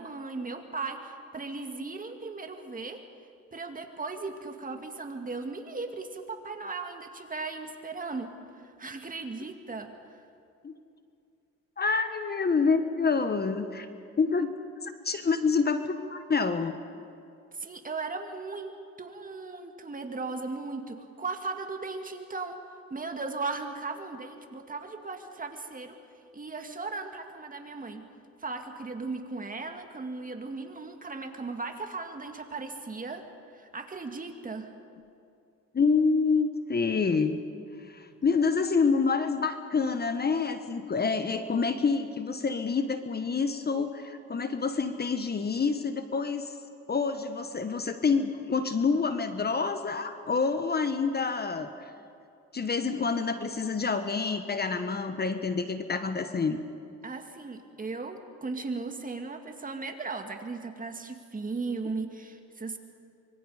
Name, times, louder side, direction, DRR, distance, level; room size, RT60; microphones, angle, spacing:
voice 1, 0.0-3.0 3.5-8.3 8.6-10.2 17.5-22.6 22.9-26.0 26.3-28.0 28.4-33.2 33.5-34.7 37.8-38.1 57.0-62.8, right 3 dB, 25° right, 5 dB, 2.1 m, -37 dB
voice 2, 11.8-13.9 14.2-14.5 14.8-16.8 35.7-37.4 37.8-46.6 46.9-51.9 52.5-56.6, left 4 dB, 30° left, 9 dB, 1.2 m, -27 dB
25.5 x 23.5 x 5.0 m, 2.5 s
cardioid pair, 90°, 30 cm